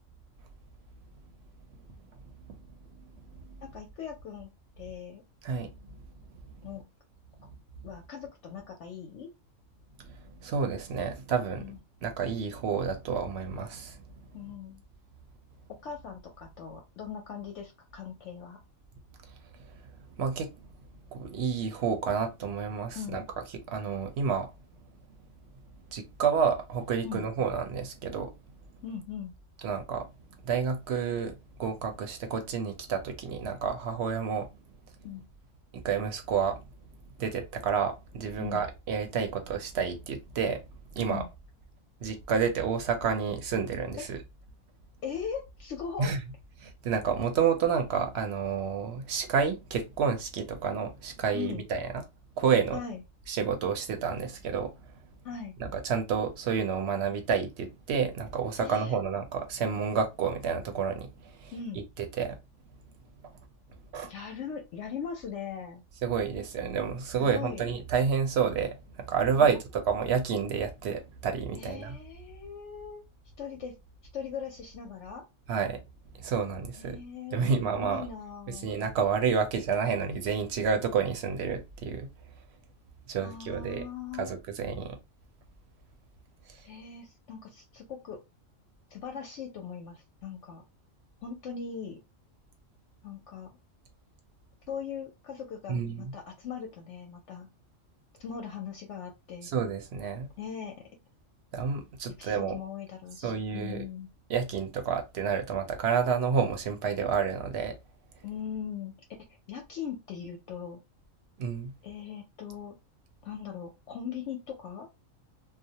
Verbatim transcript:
なんか郁也くんってはいのは家族と仲がいい？そうですね。多分仲いい方だとは思います。うん、お母さんとかとどんな感じですか、関係は？まあ結構いい方かなと思いまうす。なんんかきあの今実家は北陸の方なんですけど、うんうんとなんか大学合格してこっちに来た時になんか母親もうん一回息子は出てったから自分がやりたいことをしたいって言ってうん今実家出て大阪に住んでるんです。えー、すごい。でなんかもともとなんかあのー司会結婚式とかの司う会みんたいな声のはい仕事をしてたんですけど、はいなんかちゃんとそういうのを学びたいって言ってなんか大阪の方のなんか専門学校みたいなところにうん行ってて、やるやりますね。すごいですよね。でもすすごいご本当い。に大変そうで、なんかアルうバイんトとかも夜勤でやってたりみたいな。えー、一人で一人暮らししながらはい、そうなんです。えでもー、す今ごいまあ別なに仲悪いわけじゃないのに全員違うところに住んでるっていう状あ。況で家あ族全員。ーえー、なんかすすごく素晴らしいと思います。なんか本当にいい。なんかそういう家族うがまん、た集まるとね、また積もる話があってそうですね。ねえ、あんちょっエピとでソードもも多いだろうそうし。ういうん夜勤とかってなるとまた体の方も心配ではあるので、うん。え、夜勤っていうと、うん、えーと、なんだろう、コンビニとか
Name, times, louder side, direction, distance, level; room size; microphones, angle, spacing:
voice 1, 3.6-5.2 6.6-6.8 7.8-9.3 11.6-11.8 14.3-14.8 15.8-18.6 22.9-23.2 27.0-27.2 28.8-29.3 35.0-35.2 38.4-38.7 41.0-41.3 44.0-44.1 45.0-46.1 51.3-51.6 52.7-53.0 55.2-55.5 58.6-58.9 61.5-61.8 64.0-65.8 67.2-67.6 69.3-69.6 71.6-73.0 73.4-73.7 74.1-75.2 76.8-78.8 83.2-84.3 86.6-88.2 88.9-90.6 91.2-92.0 93.0-93.6 94.7-97.5 98.2-99.5 100.4-100.8 102.1-104.1 108.2-109.0 109.3-110.8 111.8-112.8 113.2-114.9, left 7 dB, 70° left, 0.8 m, -40 dB
voice 2, 5.4-5.7 10.0-11.7 12.0-14.0 20.2-20.7 21.1-23.2 23.7-24.5 25.9-28.3 29.6-30.1 30.4-34.5 35.7-36.6 37.2-40.6 41.0-41.2 42.0-44.2 46.0-46.2 46.6-52.0 52.4-52.8 53.3-54.7 55.6-61.5 62.0-62.4 63.9-64.1 66.0-72.0 75.5-75.8 76.1-77.0 77.3-78.1 78.5-82.1 83.1-83.8 84.2-85.0 86.5-86.6 95.7-96.1 99.4-100.3 101.5-102.6 103.2-103.8 104.3-107.7 111.4-111.7, right 6 dB, 65° right, 0.8 m, -29 dB
2.4 x 2.1 x 2.7 m
omnidirectional pair, 1.4 m